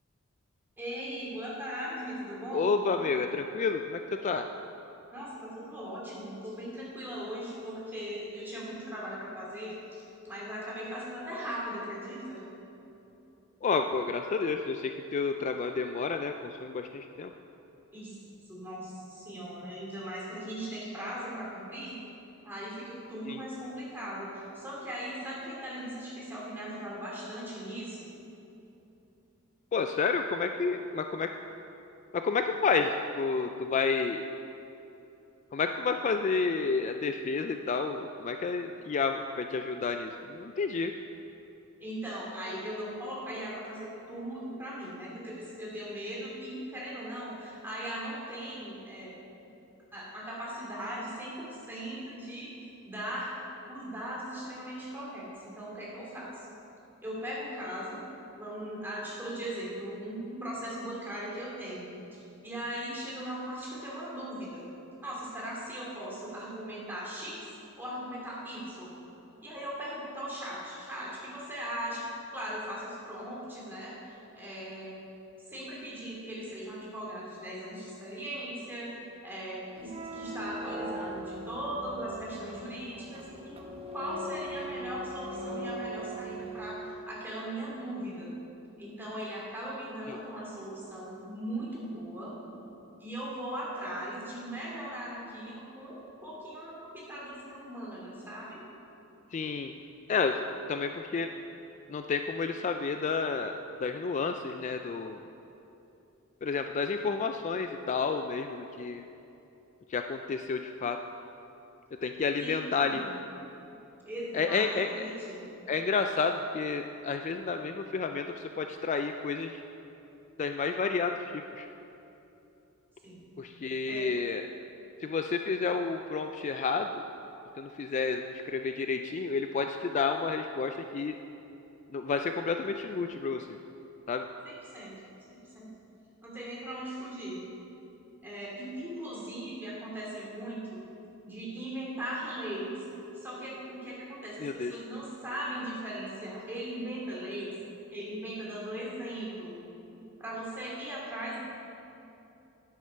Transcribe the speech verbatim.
Ei, boa tarde, tudo bom? Opa, amiga, tranquilo? Como é que você tá? Nossa, tá tudo ótimo. Tô bem tranquila hoje porque eu tinha muito trabalho para fazer, mas acabei fazendo até rápido, acredita? Ó, pô, graças a Deus. Eu sei que teu trabalho demora, né? Consome bastante tempo. Isso, nossa senhora, ainda mais quando a gente tem prazo para cumprir, aí fica tudo Sim. mais complicado. Só que aí, sabe que a inteligência artificial tem me ajudado bastante nisso? Pô, sério? Como é que. Mas como é que. Mas como é que faz? Tipo, tu vai. Como é que tu vai fazer a defesa e tal? Como é que a I A vai te ajudar nisso? Não entendi. Então, aí eu não coloco a I A para fazer tudo para mim, né? Porque eu, eu tenho medo e, querendo ou não, a I A não tem é, a, a capacidade cem por cento de dar os dados extremamente corretos. Então, o que é que eu faço? Eu pego um caso, vamos a título de exemplo, um, um processo bancário que eu tenho. E aí chega numa parte que eu tenho uma dúvida. Nossa, será se eu posso argumentar X ou argumentar Y? E aí eu pergunto ao chat, chat, o que você acha? Claro, eu faço os prompts, né? É, sempre pedindo que ele seja um advogado de dez anos de experiência, é, que, que está atualizado de todas as questões jurídicas e qual seria a melhor solução e a melhor saída para aquela minha dúvida. Então, ele acaba me Sim. dando uma solução muito boa e eu vou atrás de melhorar aquilo com um pouquinho, uma pitadazinha humana, sabe? Sim. É, também porque não tem como ele saber da, das nuances, né? Do, por exemplo, das informações e tal, mesmo, do que, do que aconteceu de fato. Eu tenho que alimentar ali. Sim, É, é, é, exatamente. é engraçado porque às vezes na mesma ferramenta você pode extrair coisas das mais variados tipos. Sim. É, Porque se você fizer o prompt errado, se você não fizer escrever direitinho, ele pode te dar uma resposta que não- vai ser completamente inútil para você, sabe? cem por cento, cem por cento. Não tem nem para onde fugir. É, in- inclusive, acontece muito de inventar leis. Só que o que é que acontece? As Meu Deus. pessoas não sabem diferenciar. Ele inventa leis, ele inventa dando exemplo, para você ir atrás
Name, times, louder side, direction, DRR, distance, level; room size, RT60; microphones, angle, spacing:
voice 1, 0.8-2.8 5.1-12.4 17.9-18.1 18.5-22.0 22.4-28.1 41.8-49.2 49.9-52.5 52.8-53.4 53.7-56.3 57.0-58.0 58.4-62.0 62.4-64.7 65.0-67.5 67.8-69.0 69.4-72.1 72.3-75.0 75.5-79.0 79.2-88.3 88.8-92.3 93.0-98.6 112.4-113.2 114.1-115.4 123.0-123.2 123.9-124.1 134.4-134.9 135.4-135.7 136.2-137.4 138.2-140.8 141.2-142.7 143.1-147.5 147.9-149.6 150.2-151.4, right 1 dB, 10° right, -6 dB, 2.8 m, -39 dB
voice 2, 2.5-4.5 13.6-17.3 23.3-23.4 29.7-31.3 32.1-34.2 35.5-40.9 90.1-90.2 99.3-99.7 100.1-101.3 101.9-105.2 106.4-109.0 109.9-111.0 112.0-113.0 114.3-114.9 115.7-119.6 120.4-121.7 123.4-124.4 125.0-127.0 127.6-131.2 131.9-133.6 134.1-134.3 144.4-144.7, left 4 dB, 35° left, 7 dB, 0.3 m, -30 dB
sound 1, 79.8-86.7, right 1 dB, 30° right, 0.9 m, -40 dB
9.5 x 8.5 x 5.6 m, 2.9 s
head